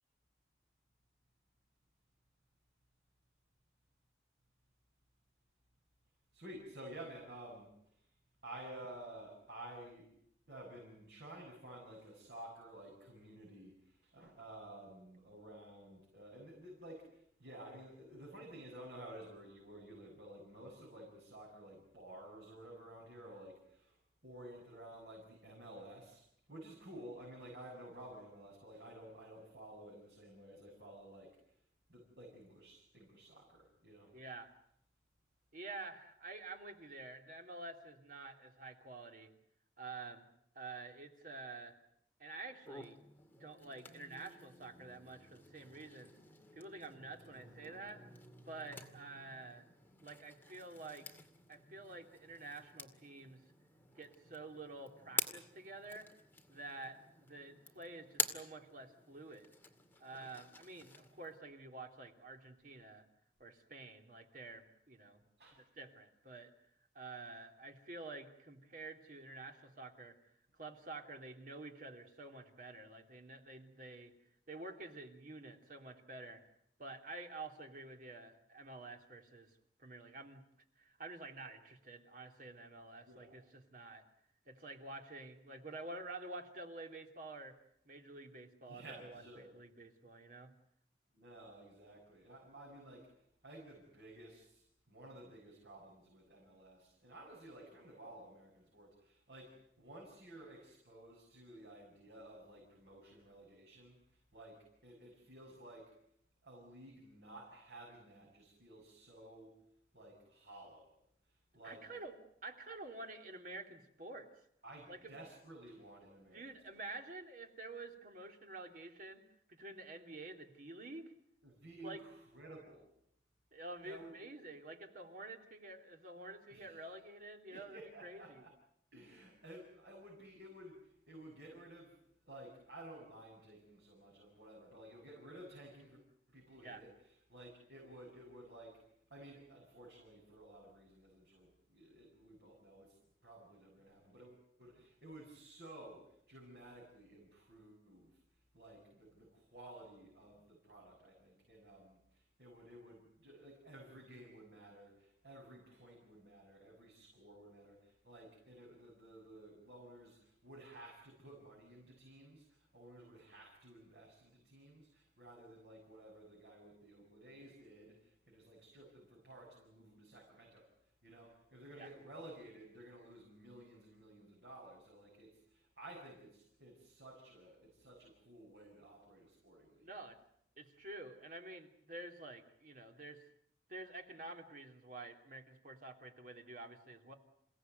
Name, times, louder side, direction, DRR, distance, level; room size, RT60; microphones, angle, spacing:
voice 1, 6.3-7.7 8.4-10.1 10.5-24.0 24.2-31.4 31.9-34.1 47.3-48.0 65.4-65.6 83.1-83.4 88.6-89.5 91.1-93.2 93.4-106.0 106.4-109.6 109.9-111.0 111.5-111.9 114.6-116.4 121.4-122.9 123.8-124.1 126.5-126.8 127.5-128.5 128.9-132.0 132.2-136.0 136.3-138.8 139.1-143.0 143.2-148.2 148.5-170.7 171.0-179.9, right 1 dB, 65° right, -2 dB, 7.4 m, -54 dB
voice 2, 34.1-34.5 35.5-39.3 39.8-40.3 40.5-41.8 42.2-43.0 43.4-46.1 46.5-48.0 48.5-49.7 50.0-51.1 51.5-53.4 53.9-56.1 56.5-59.5 60.0-63.0 63.4-65.2 65.8-66.5 66.9-70.2 70.5-74.1 74.5-76.4 76.8-79.5 79.8-80.4 80.8-84.0 84.5-87.5 87.8-90.5 111.6-114.3 114.9-115.2 116.3-119.2 119.5-121.1 121.8-122.0 123.5-128.5 136.6-136.8 171.8-171.9 179.8-180.2 180.6-183.2 183.7-187.1, right 2 dB, 50° right, 4 dB, 3.1 m, -49 dB
sound 1, 42.6-61.4, left 4 dB, 10° left, 2.2 m, -48 dB
28.5 x 17.0 x 9.2 m, 0.72 s
head